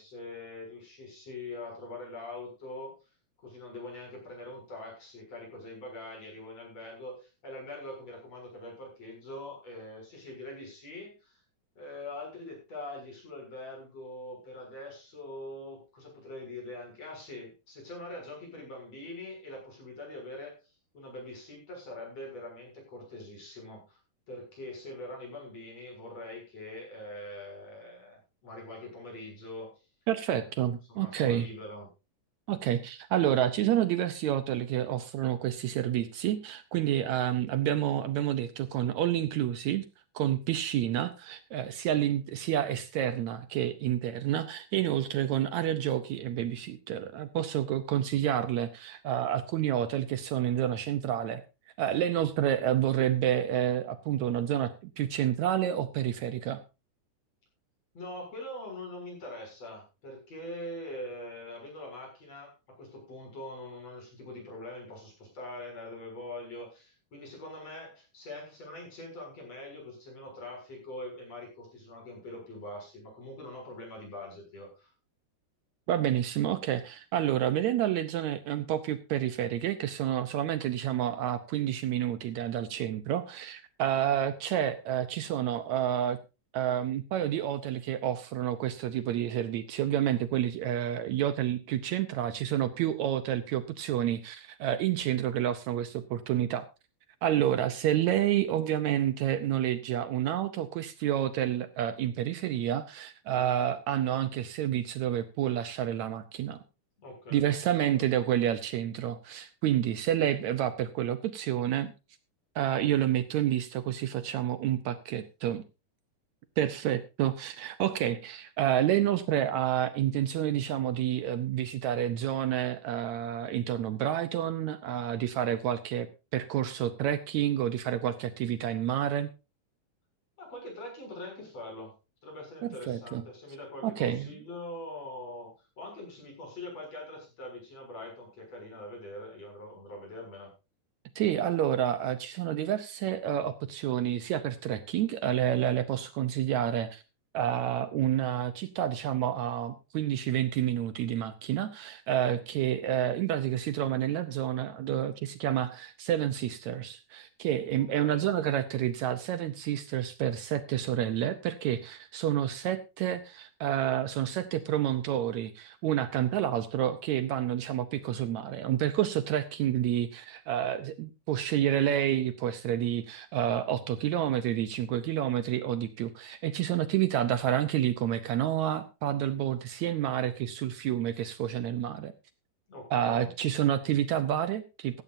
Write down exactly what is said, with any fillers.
Se riuscissi a trovare l'auto, così non devo neanche prendere un taxi, carico già i bagagli, arrivo in albergo. E l'albergo, ecco, mi raccomando che abbia il parcheggio. Eh, sì, sì, direi di sì. Eh, altri dettagli sull'albergo per adesso, cosa potrei dirle anche? Ah sì, se c'è un'area giochi per i bambini e la possibilità di avere una babysitter sarebbe veramente cortesissimo, perché se verranno i bambini vorrei che eh, magari qualche pomeriggio, Perfetto, insomma, sono ok. libero. Ok, allora ci sono diversi hotel che offrono questi servizi, quindi ehm, abbiamo, abbiamo detto con all inclusive, con piscina, eh, sia, all'in- sia esterna che interna, e inoltre con area giochi e babysitter. Eh, Posso co- consigliarle eh, alcuni hotel che sono in zona centrale. Eh, lei inoltre eh, vorrebbe eh, appunto una zona più centrale o periferica? No, quello non, non mi interessa, perché eh, avendo la macchina a questo punto non, non ho nessun tipo di problema, mi posso spostare, andare dove voglio. Quindi secondo me, se, anche se non è in centro, anche meglio, così c'è meno traffico e, e magari i costi sono anche un pelo più bassi, ma comunque non ho problema di budget io. Va benissimo, ok. Allora, vedendo le zone un po' più periferiche, che sono solamente diciamo a quindici minuti da- dal centro, eh, c'è, eh, ci sono eh, eh, un paio di hotel che offrono questo tipo di servizi. Ovviamente quelli, eh, gli hotel più centrali, ci sono più hotel, più opzioni eh, in centro che le offrono questa opportunità. Allora, se lei ovviamente noleggia un'auto, questi hotel eh, in periferia eh, hanno anche il servizio dove può lasciare la macchina, Ok. diversamente da quelli al centro. Quindi se lei va per quell'opzione, eh, io lo metto in lista così facciamo un pacchetto. Perfetto. Ok, eh, lei inoltre ha intenzione, diciamo, di eh, visitare zone eh, intorno a Brighton, eh, di fare qualche percorso trekking o di fare qualche attività in mare? Ma qualche trekking potrei anche farlo, potrebbe essere interessante. Perfetto. Se mi dà qualche Ok. consiglio, o anche se mi consiglia qualche altra città vicino a Brighton che è carina da vedere, io andrò, andrò a vedermela. Sì, allora, eh, ci sono diverse eh, opzioni sia per trekking, eh, le, le- le posso consigliare eh, una città diciamo a quindici venti minuti di macchina eh, che eh, in pratica si trova nella zona do- che si chiama Seven Sisters, che è, è una zona caratterizzata Seven Sisters per sette sorelle perché sono sette, eh, sono sette promontori, una accanto all'altro, che vanno diciamo a picco sul mare. È un percorso trekking eh, può scegliere lei, può essere di eh, otto chilometri, di cinque chilometri o di più. E ci sono attività da fare anche lì come canoa, paddleboard, sia in mare che sul fiume che sfocia nel mare. Ok. Eh, ci sono attività varie, tipo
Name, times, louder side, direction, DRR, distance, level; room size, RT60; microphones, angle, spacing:
voice 1, 0.0-3.0 3.4-11.4 11.8-20.5 20.9-24.0 24.3-29.7 30.9-31.9 57.9-74.9 107.0-108.1 130.4-131.9 132.2-140.5 157.9-158.3 182.7-183.3, left 1 dB, 50° left, 0 dB, 8.2 m, -43 dB
voice 2, 30.1-31.5 32.5-39.8 40.2-51.4 51.8-56.6 75.9-86.2 86.5-96.7 97.2-106.6 107.3-111.9 112.6-115.6 116.6-126.1 126.3-129.3 132.9-133.2 133.8-134.3 141.2-147.0 147.3-182.1 182.9-185.0, right 11 dB, 75° right, 11 dB, 1.9 m, -29 dB
16.0 x 15.0 x 2.7 m, 0.29 s
omnidirectional pair, 3.6 m